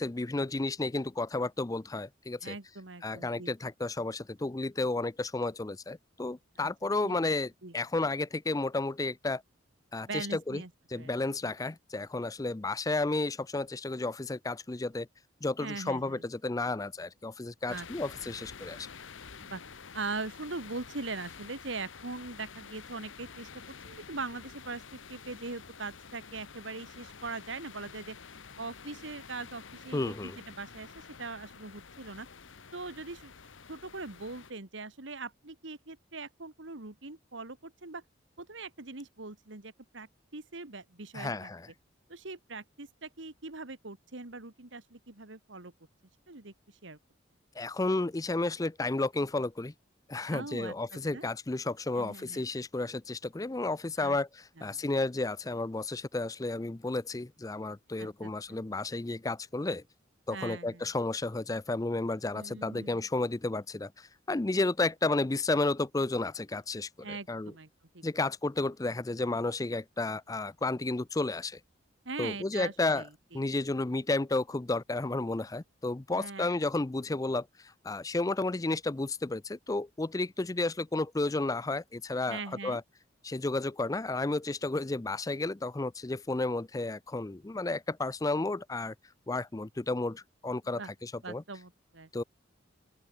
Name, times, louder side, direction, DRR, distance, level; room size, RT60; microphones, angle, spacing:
voice 1, 0.0-2.5 3.0-9.4 9.9-10.6 10.9-15.1 15.4-18.9 29.9-30.4 41.1-41.7 47.6-49.7 50.1-59.8 60.3-67.5 68.0-71.6 72.2-73.0 73.3-77.5 77.8-82.8 83.2-88.9 89.3-91.4 92.1-92.2, left 2 dB, 20° left, 0.5 m, -32 dB
voice 2, 2.4-3.5 6.6-6.7 7.0-7.3 7.6-7.7 10.0-11.1 15.6-16.2 17.7-17.9 19.4-19.6 19.9-23.5 23.8-28.2 28.6-32.3 32.7-33.3 33.7-38.0 38.4-40.1 40.3-41.5 42.1-45.7 46.3-47.0 50.3-50.7 51.1-51.2 52.0-52.4 54.0-54.2 54.6-54.7 58.0-58.6 60.3-60.8 62.3-63.0 67.0-67.7 67.9-68.0 72.1-73.1 76.1-76.6 82.3-82.8 90.8-90.9 91.2-92.1, right 3 dB, 70° right, 2.0 m, -41 dB
sound 1, 17.7-34.5, left 6 dB, 80° left, 1.2 m, -49 dB
open air
head